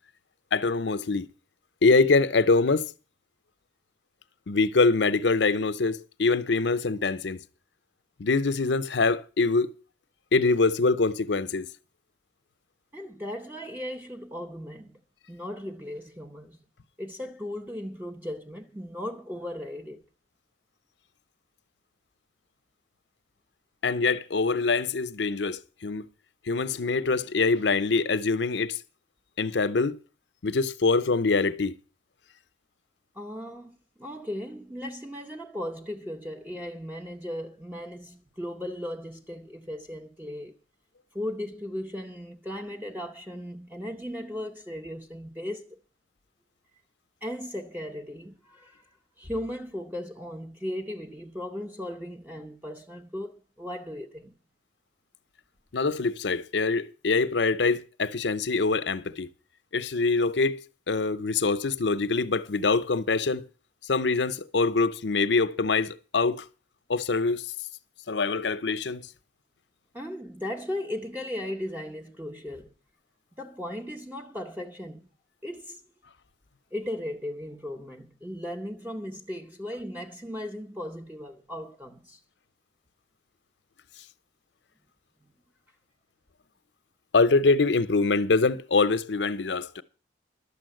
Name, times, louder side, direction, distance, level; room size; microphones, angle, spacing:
voice 1, 0.5-1.3 1.8-2.9 4.5-7.4 8.2-9.7 10.3-11.7 23.8-26.1 26.5-28.8 29.4-30.0 30.4-31.7 55.7-59.3 59.7-63.5 63.9-66.4 66.9-67.5 68.1-69.0 87.1-89.8, left 3 dB, 75° left, 0.7 m, -24 dB
voice 2, 12.9-15.0 15.3-16.6 17.0-20.0 33.1-40.5 41.1-45.8 47.2-48.8 49.2-54.3 69.9-72.7 73.4-75.1 75.4-75.8 76.7-82.2, left 1 dB, 10° right, 0.8 m, -37 dB
12.0 x 6.9 x 7.8 m
head